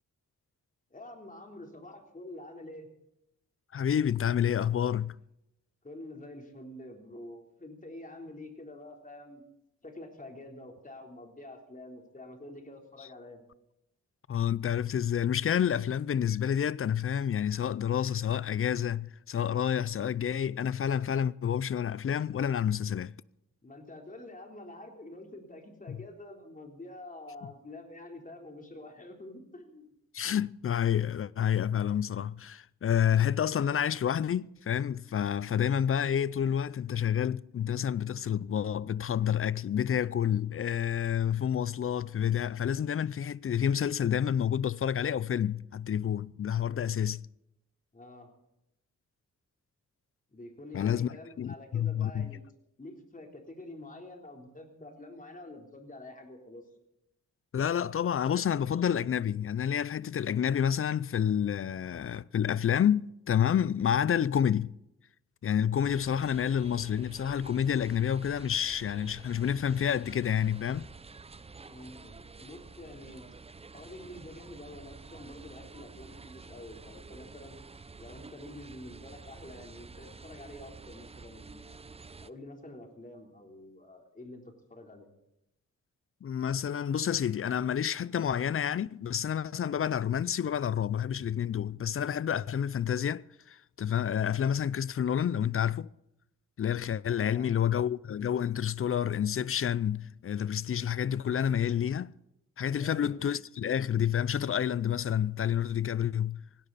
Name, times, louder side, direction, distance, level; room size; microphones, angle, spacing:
voice 1, 0.9-2.9 5.8-9.4 9.8-13.4 23.6-29.9 47.9-48.3 50.3-52.4 52.8-56.6 71.7-73.3 73.7-77.6 78.0-85.1 97.1-97.6 102.6-103.3, left 1 dB, 25° left, 3.7 m, -47 dB
voice 2, 3.7-5.2 14.3-23.1 25.9-26.0 30.1-47.2 50.7-52.4 57.5-64.7 65.4-70.9 86.2-95.9 96.6-102.1 102.6-106.4, left 9 dB, 45° left, 0.5 m, -29 dB
sound 1, 65.8-82.3, right 4 dB, 20° right, 0.6 m, -49 dB
18.5 x 17.0 x 4.2 m
cardioid pair, 85°, 30 cm